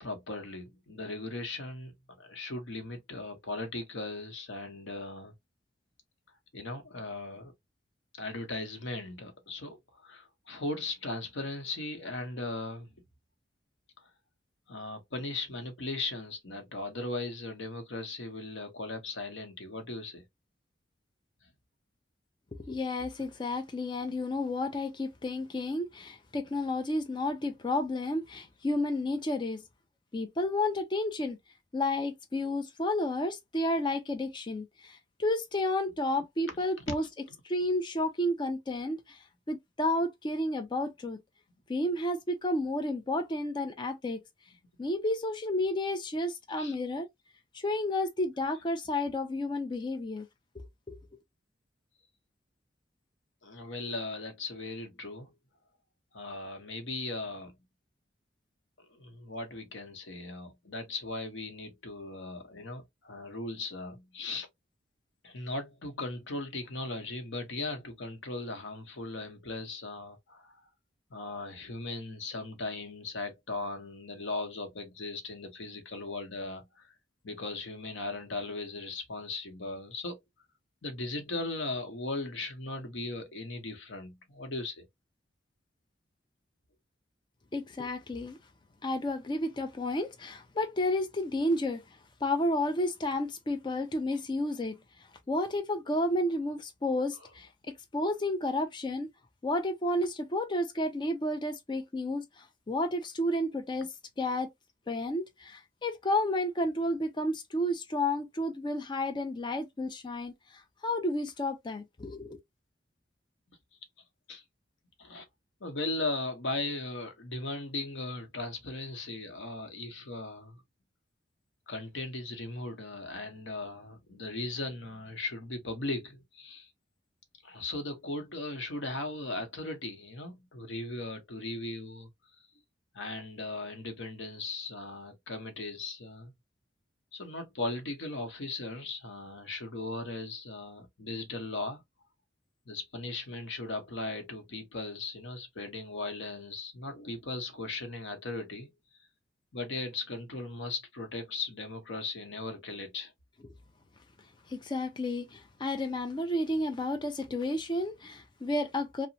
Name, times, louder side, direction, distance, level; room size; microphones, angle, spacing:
voice 1, 0.0-5.3 6.5-7.5 8.2-12.9 14.0-14.1 14.7-20.2 36.9-37.0 46.6-46.8 53.4-55.3 56.1-57.5 58.8-64.5 65.2-70.6 71.1-76.9 77.2-80.2 80.8-84.9 97.2-97.3 114.3-114.4 115.0-115.3 115.6-120.6 121.7-126.7 127.4-132.1 132.9-136.3 137.1-141.8 142.7-148.7 149.5-153.1, left 2 dB, 80° left, 0.8 m, -38 dB
voice 2, 22.7-29.6 30.1-31.4 31.7-37.0 37.4-39.2 39.5-41.2 41.7-44.2 44.8-47.1 47.5-50.3 50.9-51.0 87.5-88.4 88.8-91.8 92.2-94.8 95.3-99.1 99.4-104.5 104.9-112.4 154.5-159.1, left 1 dB, 25° left, 0.4 m, -31 dB
2.9 x 2.1 x 2.6 m
head